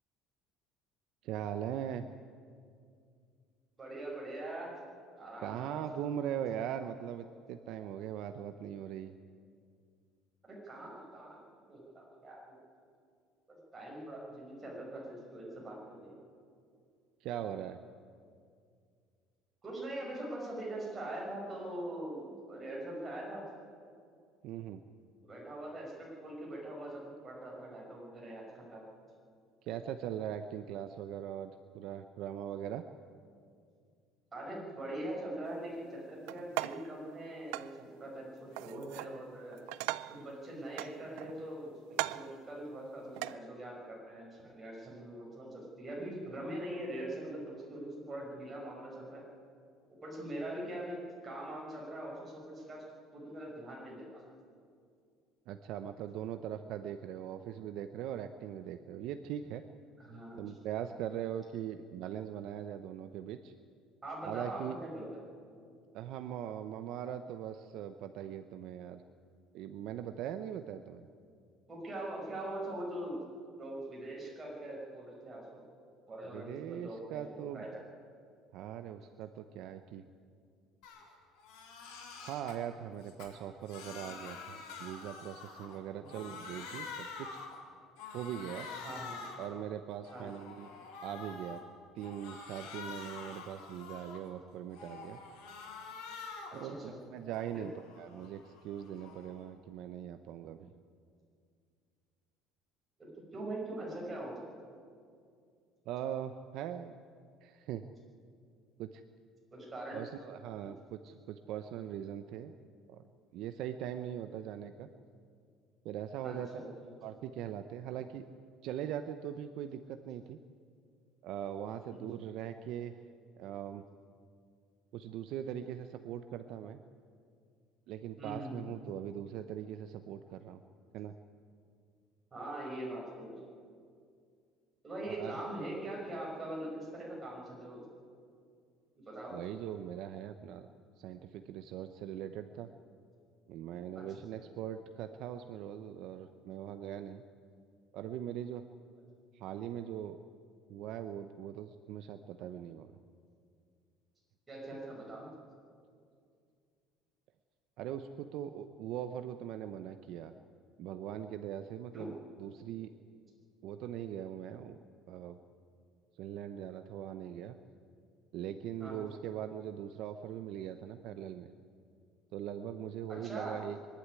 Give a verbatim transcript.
क्या हाल है? बढ़िया बढ़िया। आराम। कहाँ घूम रहे हो यार? मतलब इतने टाइम हो गए, बात बात नहीं हो रही। अरे काम काम नहीं होता क्या करूं? बस टाइम थोड़ा बिजी चल रहा था तो इसकी वजह से बात नहीं हुई। क्या हो रहा है? कुछ नहीं, अभी तो बस अभी जस्ट आया था तो रिहर्सल से आया था। हम्म हम्म। बैठा हुआ था, स्क्रिप्ट खोल के बैठा हुआ था, फिर पढ़ रहा था, डायलॉग वगैरह याद कर रहा था। कैसा चल रहा है एक्टिंग क्लास वगैरह और पूरा ड्रामा वगैरह? अरे बढ़िया चल रहा है, लेकिन चक्कर क्या है, दिन कम है, सत्रह तारीख को शो है और कुछ बच्चे नए एक्टर हैं तो एक्चुअली उनका भी थोड़ा सा अभी डायलॉग याद कर रहे हैं, फिर रिहर्सल मतलब ये अभी रमे नहीं है रिहर्सल में, तो उसकी वजह से थोड़ा ढीला मामला चल रहा है। ऊपर से मेरा भी क्या अभी काम वाम चल रहा है ऑफिस ऑफिस का, पूरी तरह ध्यान नहीं दे पा रहा। अच्छा, मतलब दोनों तरफ का देख रहे हो, ऑफिस भी देख रहे हो और एक्टिंग भी देख रहे हो, ये ठीक है। हाँ। तुम प्रयास कर रहे हो कि बैलेंस बनाया जाए दोनों के बीच। आप बताओ, हालांकि आपका क्या चल रहा है? हम हमारा तो बस पता ही है तुम्हें यार। ये मैंने बताया नहीं बताया तुम्हें? वो क्या हुआ, क्या हुआ था वो जो जो विदेश का क्या बोल रहे थे आप, फॉरेन आर्टिस्ट को विदेश जॉब का देने को तो, कहा था? हाँ रे उसका तो क्या है कि हाँ आया था मेरे पास, ऑफर वगैरह आ गया था। वीज़ा प्रोसेसिंग वगैरह चल गई थी, सब कुछ हो भी गया। हाँ और मेरे पास हाँ फाइनली आ भी गया। तीन साढ़े तीन महीने में मेरे पास वीज़ा आ गया, वर्क परमिट आ गया। तो अच्छा अच्छा। लेकिन मैं जा ही नहीं फिर पाया यार, मुझे एक्सक्यूज़ देने पड़े वहाँ कि मैं नहीं आ पाऊँगा अभी। फिर तो क्यों भाई, क्यों, ऐसा क्या हो गया? आ, है कुछ कुछ कारण? पर्सनल, हाँ कुछ कुछ पर्सनल रीज़न थे। और ये सही टाइम नहीं होता जाने का। फिर ऐसा हो जाता अच्छा है, अच्छा अच्छा। स्वार्थी कहलाते हैं। हालांकि चले जाते तो भी कोई दिक्कत नहीं थी। आ, वहाँ से हम्म दूर रह के अम, कुछ दूसरे तरीके से सपोर्ट करता मैं। लेकिन हम्म पास में हूँ हम्म। तो अभी दूसरे तरीके से सपोर्ट कर रहा हूँ, है ना। हाँ ये बात तो है। तो भाई ये और काम है क्या, क्या आपका मतलब किस तरह का काम था जो, बताओ। वही जो मेरा है अपना, साइंटिफिक रिसर्च से रिलेटेड था। मैं अच्छा इनोवेशन अच्छा एक्सपर्ट का था उसमें रोल, और मैं वहाँ गया नहीं। और अभी मेरी जो हाल ही में जो हुआ है वो वो तो तुम्हें शायद पता भी नहीं होगा। क्या क्या क्या बताओ। अरे उसको तो, वो ऑफर को तो मैंने मना किया, भगवान की दया से। क्यों? मतलब दूसरी, वो तो नहीं गया हूँ मैं। अ, फिनलैंड जाना था, वहाँ नहीं गया। लेकिन हाँ जो हाँ। उसके बाद मुझे दूसरा ऑफर भी मिल गया था ना पैरेलल में, तो लगभग मुझे वही अच्छा। लगा एक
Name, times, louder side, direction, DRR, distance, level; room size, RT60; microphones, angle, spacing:
voice 1, 1.2-2.0 5.4-9.1 17.2-17.8 24.4-24.8 29.6-32.8 55.5-59.6 60.4-63.5 64.2-64.8 65.9-69.0 69.5-71.1 76.3-77.7 78.5-80.0 82.2-87.4 88.1-88.7 89.4-90.7 91.0-91.6 91.9-95.2 96.5-100.7 105.9-106.9 107.4-107.8 108.8-109.0 109.9-112.5 112.9-113.0 113.3-114.9 115.8-116.5 117.0-118.2 118.6-120.4 121.2-123.0 123.4-123.9 124.9-126.8 127.9-130.6 130.9-131.1 135.1-135.4 139.3-140.7 141.0-142.7 143.5-147.2 147.9-148.6 149.3-150.2 150.7-153.0 157.8-160.3 160.8-162.9 163.6-164.8 165.1-165.4 166.2-167.6 168.3-171.5 172.3-173.8, right 10 dB, 60° right, 8 dB, 0.8 m, -41 dB
voice 2, 3.8-4.7 5.2-5.9 10.4-12.6 13.7-16.2 19.6-23.4 25.2-28.8 34.3-39.6 40.1-49.2 49.9-54.2 60.0-60.4 64.0-65.2 71.7-73.2 73.6-75.6 76.1-77.7 86.0-86.1 88.8-89.2 90.1-90.3 96.5-96.9 97.5-97.6 103.0-104.5 109.5-110.0 110.6-110.7 116.2-116.6 121.9-122.1 128.2-128.6 132.3-133.4 134.8-137.8 139.0-139.3 143.9-144.0 144.3-144.4 154.5-155.3 161.9-162.1 168.8-169.1 173.2-173.6, right 1 dB, 15° right, -3 dB, 6.3 m, -42 dB
sound 1, 36.3-36.9 37.5-37.8 38.6-39.2 39.5-40.3 40.8-41.5 41.9-42.4 43.2-43.4, right 18 dB, 85° right, 0.5 m, -38 dB
Crying sobbing, 80.8-81.0 81.4-82.5 83.0-85.8 86.0-87.6 88.0-89.5 89.9-91.6 92.0-94.3 94.7-96.6 97.0-99.4, left 4 dB, 80° left, 4.2 m, -47 dB
23.0 x 11.5 x 9.7 m, 2.2 s
cardioid pair, 150°, 0 cm